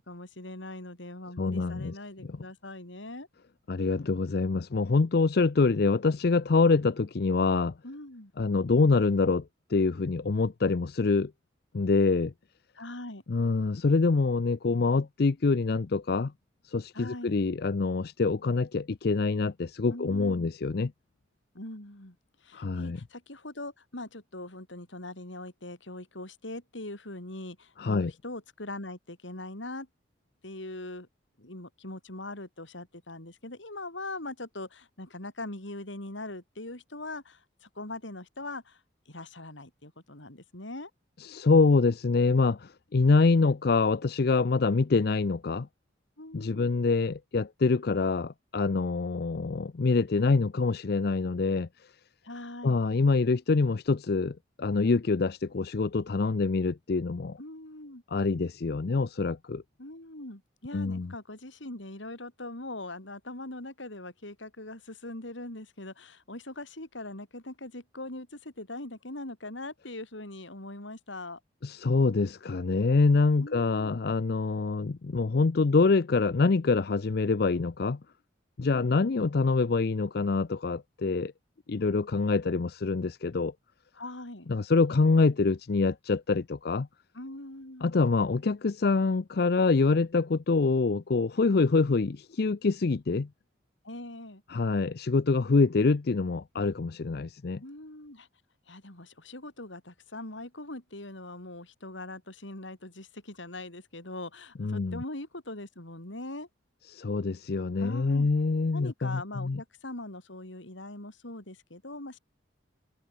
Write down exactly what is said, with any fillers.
かもしれないので、ま、無理さそうなんですれないでくよ。ださいね。ありがとうございます。もうほんとおっしゃる通りで、私が倒れた時には、うん。あの、どうなるんだろうっていう風に思ったりもするんで、はい。うーん、それでもね、こう回っていくようになんとか、組織づはい。くり、あの、しておかなきゃいけないなってすごうーく思うんでん。すよね。うんうん。え、はい。先ほど、まあ、ちょっとほんとに隣に置いて教育をしてっていう風に言はい。う人を作らないといけないなっていう、いも気持ちもあるっておっしゃってたんですけど、今は、ま、ちょっとなかなか右腕になるっていう人は、そこまでの人はいらっしゃらないっていうことなんですね。そうですね、ま、いないのか、私がまだ見てないのか、うー自分ん。でやってるから、あの、見れてないのかもしれないので、はい。まあ、今いる人にも一つ、あの、勇気を出してこう仕事を頼んでみるっていうのもうーん。ありですよね、おそらく。うーん。いや、なんうん。かご自身で色々ともう、あの、頭の中では計画が進んでるんですけど、お忙しいからなかなか実行に移せてないだけなのかなっていう風に思いました。そうですかね。なうんーん。か、あの、もうほんとどれから何から始めればいいのか、じゃあ何を頼めばいいのかなとかって色々考えたりもするんですけど、はい。なんかそれを考えてるうちにやっちゃったりとか、うーん。あとは、ま、お客さんから言われたことを、こう、ホイホイホイホイ引き受けすぎてええ。はい、仕事が増えてるっていうのもあるかもしれないすね。うーん。いや、でも、しお仕事がたくさん舞い込むっていうのはもう人柄と信頼と実績じゃないですけど、ま、とってうん。もいいことですもんね。そうですよね。はい。な何かか、まあ、おなかね。客様のそういう依頼もそうですけど、ま、し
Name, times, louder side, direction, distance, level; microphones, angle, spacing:
voice 1, 0.0-3.3 7.8-8.3 12.8-13.2 16.9-17.4 19.9-20.5 21.5-29.9 30.4-31.1 31.4-40.9 46.2-46.7 52.2-52.8 57.4-58.0 59.8-71.4 73.4-74.0 78.6-79.0 83.9-84.5 87.1-88.0 93.8-94.4 97.6-98.3 98.7-106.5 107.8-108.3 108.7-112.2, left 2 dB, 90° left, 5.3 m, -41 dB
voice 2, 1.4-1.9 3.7-7.7 8.4-11.3 11.7-12.3 13.3-16.3 16.6-20.9 22.5-23.0 27.8-28.1 41.2-45.7 46.3-51.7 52.6-57.4 58.1-59.6 60.7-61.1 71.6-78.0 78.6-81.3 81.7-83.5 84.5-86.9 87.8-93.3 94.5-97.6 104.6-105.0 106.9-109.6, left 4 dB, 55° left, 0.5 m, -25 dB
head